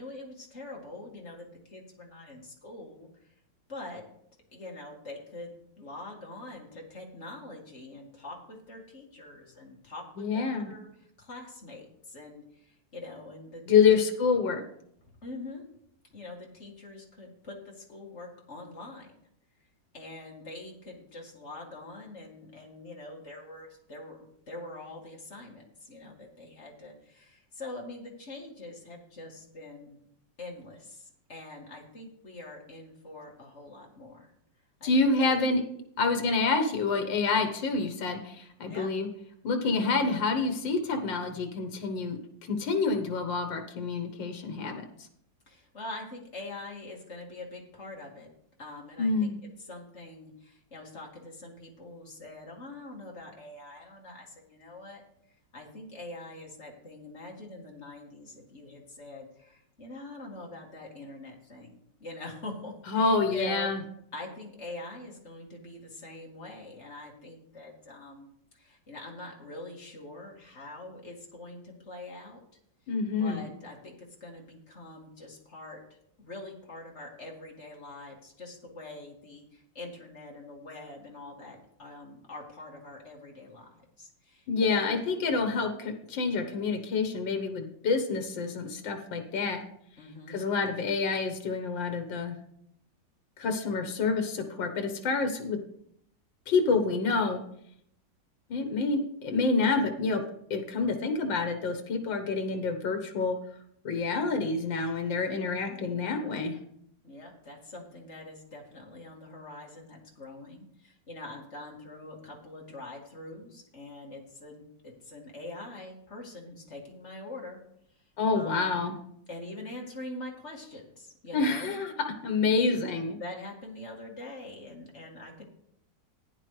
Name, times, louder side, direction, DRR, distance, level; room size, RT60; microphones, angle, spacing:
voice 1, 0.0-3.1 3.7-4.0 4.5-10.9 11.2-13.8 15.2-15.7 16.1-19.1 19.9-30.0 30.4-34.3 34.8-35.4 38.6-38.9 39.6-40.0 45.5-48.3 48.6-49.3 49.6-55.0 55.5-63.7 64.1-72.4 73.2-75.8 76.2-83.7 84.0-85.1 90.0-90.4 96.7-96.9 105.7-106.1 107.0-117.6 118.3-118.8 119.3-121.8 123.1-125.4, left 2 dB, 40° left, -1 dB, 2.4 m, -44 dB
voice 2, 10.2-10.7 13.7-14.6 34.8-35.6 36.0-39.1 39.4-42.2 42.5-44.9 49.0-49.4 62.9-63.8 72.9-73.5 84.5-89.6 90.3-92.4 93.4-95.6 96.5-97.4 98.5-100.2 100.5-103.4 103.8-106.6 118.2-119.0 121.3-121.9 122.2-123.2, left 4 dB, 80° left, 6 dB, 1.9 m, -27 dB
15.0 x 10.0 x 3.3 m, 0.71 s
omnidirectional pair, 2.0 m